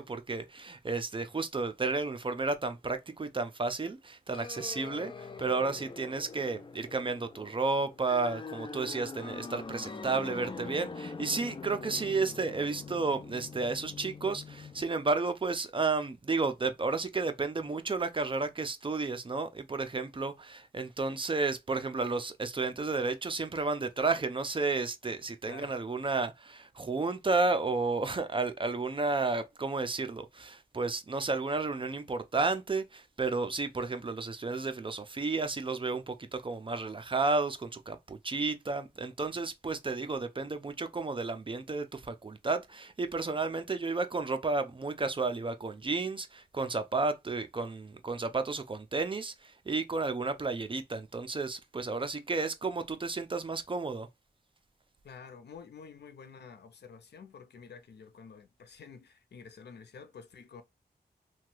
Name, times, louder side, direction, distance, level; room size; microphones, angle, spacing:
voice 1, 0.0-54.1, right 3 dB, 30° right, 0.5 m, -32 dB
sound 1, 4.3-14.8, left 4 dB, 30° left, 0.4 m, -44 dB
voice 2, 55.0-60.6, left 5 dB, 85° left, 0.5 m, -50 dB
2.9 x 2.3 x 3.0 m
wide cardioid pair, 90°, 17 cm